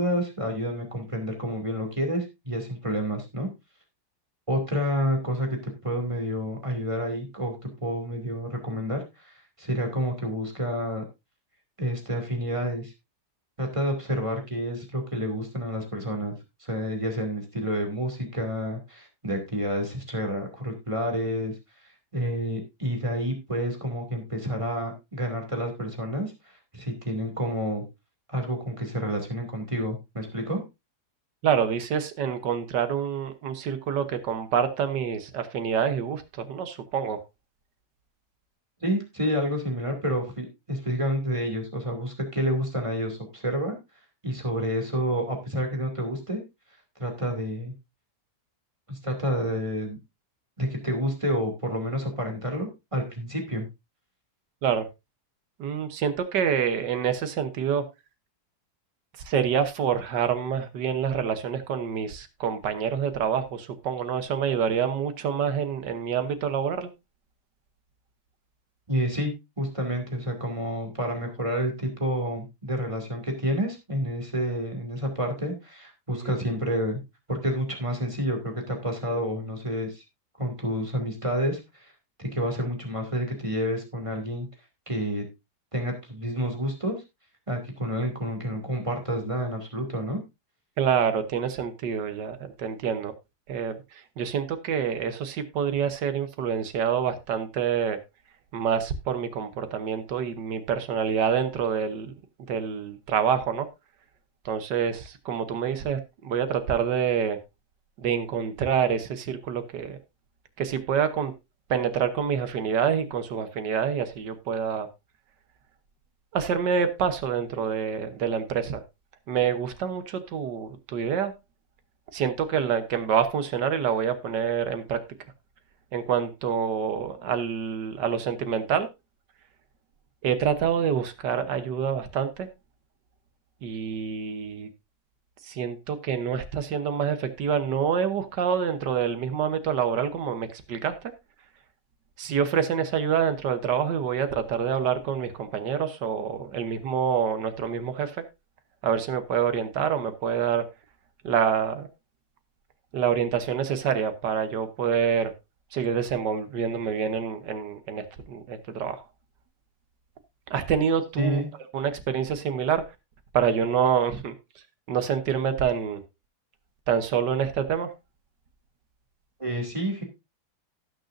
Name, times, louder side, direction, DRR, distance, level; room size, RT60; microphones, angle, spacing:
voice 1, 0.0-3.5 4.5-7.5 7.8-11.0 11.8-12.9 13.6-21.5 22.1-26.3 26.7-27.8 28.3-30.6 38.8-43.8 44.2-46.4 47.0-47.7 48.9-50.0 50.6-53.7 68.9-77.0 77.3-80.0 80.4-81.9 82.2-84.5 84.9-85.2 85.7-87.0 87.5-90.2 161.2-161.5 169.4-170.0, equal, 20° right, 2 dB, 2.6 m, -29 dB
voice 2, 31.4-37.2 54.6-54.9 55.6-57.8 59.3-66.9 76.1-76.3 90.8-93.1 93.5-93.8 94.2-98.0 98.5-102.1 102.5-103.7 104.5-107.4 108.0-110.0 110.6-111.3 111.7-114.9 116.3-118.8 119.3-121.3 122.1-125.0 125.9-128.9 130.2-132.5 133.6-134.7 135.5-140.9 142.2-148.1 148.8-150.6 151.2-151.9 152.9-155.3 155.7-159.0 160.5-161.4 161.7-162.8 163.3-164.3 164.9-166.0 166.9-167.9, right 7 dB, 90° right, 10 dB, 1.7 m, -26 dB
18.0 x 6.5 x 2.6 m, 0.24 s
omnidirectional pair, 1.8 m